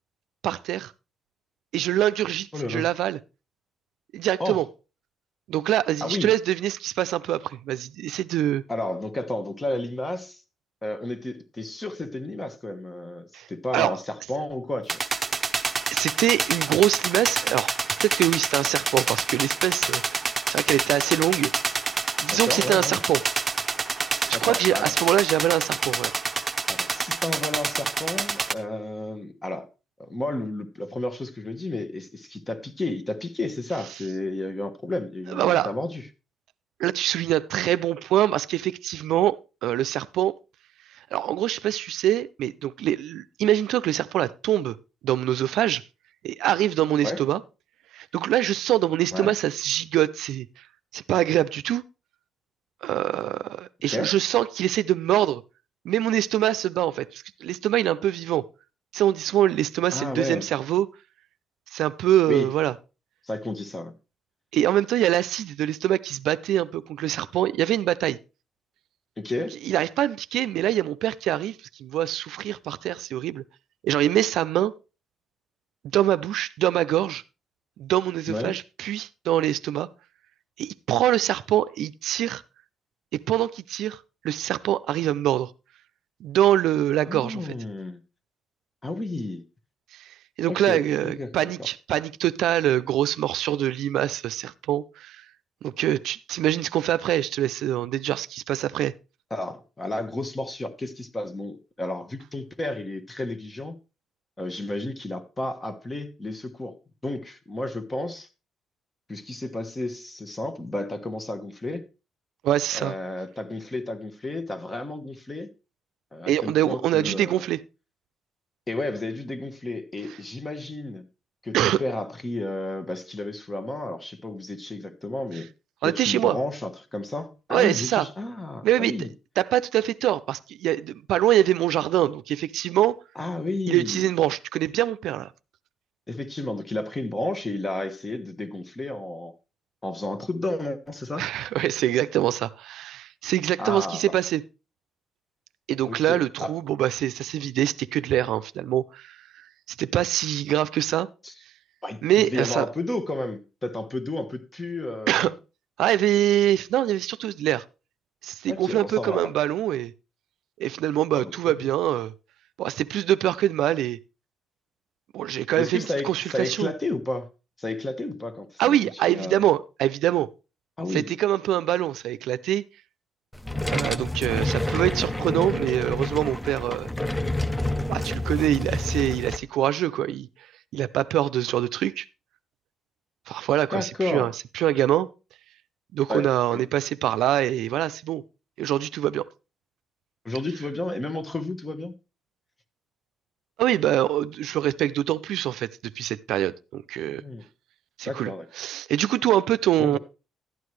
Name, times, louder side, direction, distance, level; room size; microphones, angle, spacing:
voice 1, 0.4-0.9 1.7-3.2 4.1-4.6 5.5-8.6 13.3-13.5 13.7-14.0 15.9-17.7 18.0-21.5 22.2-23.2 24.3-26.1 35.3-35.7 36.8-40.3 41.1-44.8 45.0-45.8 46.2-47.4 47.9-50.5 50.9-51.8 52.8-55.4 55.8-58.5 58.9-60.9 61.7-62.7 64.5-68.2 69.6-73.4 73.8-74.7 75.9-77.2 77.8-79.9 80.6-82.4 83.1-84.0 84.2-85.5 86.2-87.4 89.9-90.1 90.4-95.2 95.6-98.9 112.4-112.9 116.3-117.6 121.5-121.8 125.8-126.4 127.5-128.1 128.6-128.9 129.4-133.0 133.7-135.3 141.2-144.4 145.7-149.2 149.8-151.1 152.0-152.6 155.1-155.3 155.8-157.6 158.2-159.9 160.6-162.1 162.6-164.0 165.1-166.7 168.6-170.3 170.9-172.6 173.7-176.9 177.9-180.3 180.7-182.1 183.3-185.1 185.9-188.2 188.6-189.2 193.6-195.7 196.0-197.2 198.0-200.0, right 12 dB, 85° right, 0.4 m, -24 dB
voice 2, 2.5-2.8 4.4-4.7 6.0-6.3 8.7-10.4 10.8-15.0 22.3-23.0 24.3-24.9 26.7-29.7 30.0-36.0 47.0-47.2 49.1-49.3 53.9-54.1 59.9-60.4 62.3-62.5 63.2-63.9 69.2-69.5 78.3-78.6 87.1-88.0 88.8-89.4 90.5-91.5 99.3-103.8 104.4-106.8 107.0-108.3 109.1-111.9 112.7-115.5 116.1-117.4 118.7-121.0 121.4-125.5 125.8-129.1 133.1-134.1 136.1-139.3 139.8-141.3 143.6-144.2 145.8-146.5 151.2-151.3 151.8-155.3 158.5-159.3 161.1-161.7 165.6-167.3 167.6-169.4 170.8-171.1 183.7-184.3 186.1-186.6 190.2-191.9 197.1-197.4 198.1-198.4 199.8-200.0, left 2 dB, 20° left, 1.3 m, -32 dB
sound 1, 14.9-28.5, right 4 dB, 30° right, 0.8 m, -27 dB
sound 2, 173.3-179.4, left 1 dB, 5° left, 0.7 m, -28 dB
12.0 x 9.4 x 3.2 m
cardioid pair, 90°, 0 cm